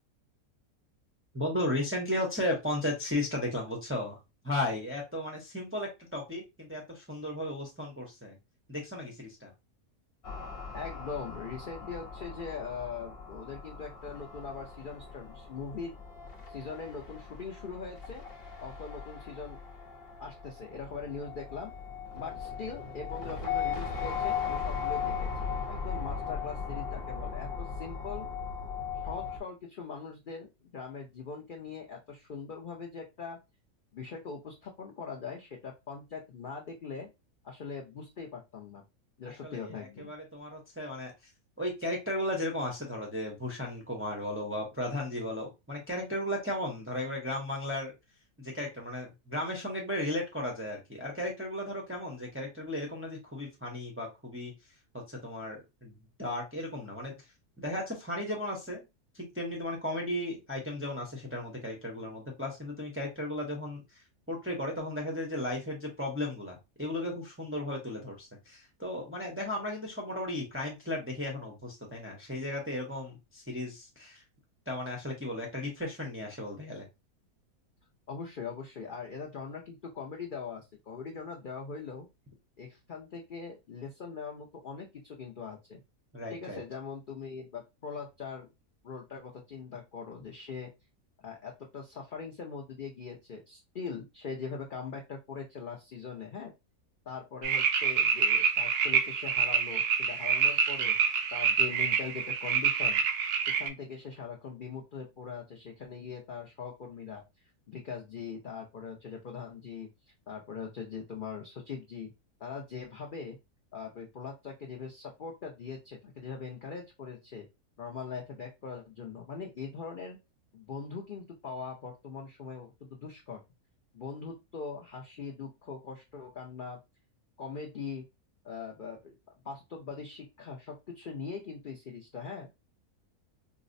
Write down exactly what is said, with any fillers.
বন্ধু রিসেন্টলি হচ্ছে পঞ্চায়েত সিরিজটা দেখলাম বুঝছো। ভাই, এত মানে সিম্পল একটা টপিক কিন্তু এত সুন্দরভাবে উপস্থাপন করছে। দেখছো নাকি সিরিজটা? একদম রিসেন্টলি হচ্ছে যে আহ, ওদের কিন্তু একটা নতুন আবার সিজন মুভির সিজনের নতুন শুটিং শুরু হয়েছে। অথবা নতুন সিজন আসতেছে এরকম একটা নিউজ দেখলাম। বাট স্টিল এ পর্যন্ত যতগুলো রিলিজ পেয়েছে আমি সবগুলোই দেখেছি। একদম মাস্টার ক্লাস সিরিজ যাকে বলে, এত সিম্পল সহজ সরল কিছু মানুষদের গ্রামের জীবনকে নিয়ে এত সুন্দরভাবে যে একটা বিষয়কে উপস্থাপন করা যায়, সেটা পঞ্চায়েত না দেখলে আসলে বুঝতেই পারতাম না। যেটা আসলে সত্যি কথা একদম। একেবারে তোমার হচ্ছে মানে ওই ক্যারেক্টার গুলা যেরকম আছে, ধরো যে ভূষণ কুমার বলো বা প্রধানজি বলো, মানে ক্যারেক্টার গুলা কেমন, ধরো একেবারে গ্রাম বাংলার যে ক্যারেক্টার, মানে গ্রামের সঙ্গে একবারে রিলেট করা যায় আর কি। আর ক্যারেক্টার গুলা ধরো কেমন, যে ক্যারেক্টার গুলো এরকম না যে খুবই ফানি বা খুবই হচ্ছে তোমার ডার্ক, এরকম না। মানে দেখা যাচ্ছে ফানি যেমন আছে, ঠিক তেমনি তোমার কমেডি আইটেম যেমন আছে সেটার মধ্যে, ক্যারেক্টার গুলোর মধ্যে। প্লাস কিন্তু তুমি ক্যারেক্টার গুলা যখন পোর্ট্রে করে তখন দেখা যায় যে লাইফের যে প্রবলেম গুলা এগুলোকে খুব সুন্দরভাবে তুলে ধরছে। তো মানে দেখো, আমরা কিন্তু সব মোটামুটি ক্রাইম থ্রিলার দেখে এখন অভ্যস্ত, তাই না? সেই জায়গাতে এরকম সিরিজটা মানে আসলে কি বলবো, একটা রিফ্রেশমেন্ট নিয়ে আসে বলতে গেলে। অবশ্যই অবশ্যই, আর এরা জনরা কিন্তু কমেডি দেওয়া আছে, কমেডি জনরা দেওয়া হইলেও এখান থেকে লেসন নেওয়ার মতো অনেক কিছু কিন্তু আছে। ঠিক রাইট, আছে, রাইট। যেমন তুমি বা প্রহ্লাদ চার রোলটার কথা চিন্তা করো, যে সে আহ, এতটা সাফারিংস এর মধ্যে দিয়ে গিয়েছে, স্টিল সে যেভাবে কামব্যাকটা করেছে লাস্ট সিজনে। হ্যাঁ, তারপরে হচ্ছে যে তার ছেলেকে সে হারালো, সেটা হারানোর পরে তার যে মেন্টাল যেটা কন্ডিশন, সেখান থেকে সে সারাক্ষণ বিমূর্ত হয়ে পড়ে আছে। সেখানে গিয়ে তার সহকর্মীরা, বিকাশ জি, তারপরে হচ্ছে যে প্রধান জি, তারপরে হচ্ছে যে তোমার সচিব জি, তারা যেভাবে আহ, ওই প্রহ্লাদটাকে যেভাবে সাপোর্টটা দিয়েছে, তাকে যেভাবে এনকারেজ করেছে নর্মাল লাইফে ব্যাক করার জন্য, মানে এই ধরনের বন্ধু কিন্তু পাওয়া বর্তমান সময়ে অত্যন্ত দুষ্কর। বন্ধুত্ব, হাসি, দুঃখ, কষ্ট, কান্না, কমেডি, বাস্তববাদী শিক্ষা সবকিছু নিয়ে কিন্তু এই সিরিজটা। হ্যাঁ,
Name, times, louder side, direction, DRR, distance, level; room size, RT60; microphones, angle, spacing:
voice 1, 1.3-4.2 4.4-8.4 8.7-9.5 39.4-41.1 41.6-47.9 48.4-54.5 54.9-55.9 56.2-57.2 57.6-58.8 59.1-64.0 64.3-74.2 74.7-76.9 86.1-86.6, left 1 dB, 15° right, -1 dB, 0.4 m, -35 dB
sound 1, 10.2-29.4, left 7 dB, 45° left, 1.0 m, -38 dB
voice 2, 10.7-16.0 16.5-18.2 18.6-19.6 20.2-21.7 22.1-28.3 29.0-33.4 33.9-37.1 37.4-38.8 39.2-40.1 78.1-82.1 82.6-85.8 86.3-88.5 88.8-90.7 91.2-96.5 97.1-100.9 101.3-103.0 103.3-107.2 107.7-109.9 110.3-112.1 112.4-113.4 113.7-117.5 117.8-120.2 120.5-123.4 123.9-126.8 127.4-128.0 128.4-129.1 129.4-132.5, left 5 dB, 70° left, 0 dB, 0.4 m, -41 dB
sound 2, 97.4-103.7, right 6 dB, 90° right, 1.2 m, -27 dB
4.6 x 2.1 x 2.5 m, 0.24 s
omnidirectional pair, 1.6 m